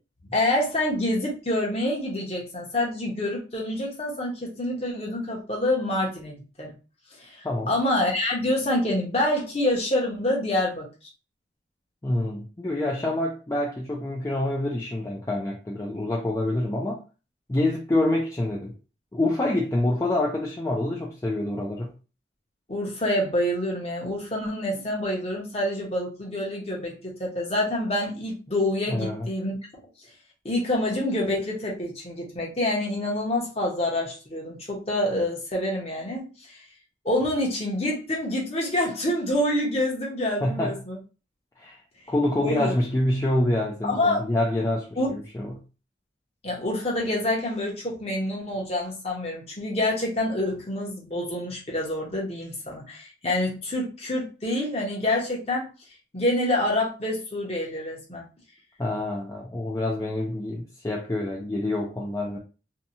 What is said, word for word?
Eğer sen gezip görmeye gideceksen, sadece görüp döneceksen sana kesinlikle gözün kapalı Mardin'e git derim. Tamam. Ama eğer diyorsan ki hani belki yaşarım da Diyarbakır. Hmm. Diyor, yaşamak belki çok mümkün olmayabilir, işimden kaynaklı biraz uzak olabilirim ama gezip görmek için dedim. Urfa'ya gittim. Urfa'da arkadaşım vardı. O da çok seviyordu oraları. Urfa'ya bayılıyorum yani. Urfa'nın nesine bayılıyorum. Sadece Balıklı Göl'le Göbekli Tepe. Zaten ben ilk doğuya Ee, gittiğimde ilk amacım Göbekli Tepe için gitmekti. Yani inanılmaz fazla araştırıyordum. Çok da e, severim yani. Onun için gittim. Gitmişken tüm doğuyu gezdim geldim resmen. Kolu konuyu açmış gibi bir şey oldu yani senin için. Yani Ama diğer yeri açmış gibi bir şey oldu. ya Urfa'da gezerken böyle çok memnun olacağını sanmıyorum. Çünkü gerçekten ırkımız bozulmuş biraz orada diyeyim sana. Yani Türk, Kürt değil hani gerçekten geneli Arap ve Suriyeli resmen. Ha, o biraz beni şey yapıyor ya, geriyor o konularda.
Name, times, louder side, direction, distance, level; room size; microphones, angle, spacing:
voice 1, 0.2-6.7 7.2-10.9 22.7-29.6 30.4-36.6 37.0-41.0 42.4-42.7 43.8-44.2 45.0-45.1 46.4-55.7 56.1-58.2, left 1 dB, 35° left, 0.9 m, -27 dB
voice 2, 12.0-17.0 17.5-18.7 19.1-21.9 28.9-29.3 40.4-40.8 41.6-41.8 42.1-45.5 58.8-62.4, left 1 dB, 15° left, 0.4 m, -26 dB
2.7 x 2.2 x 2.7 m
head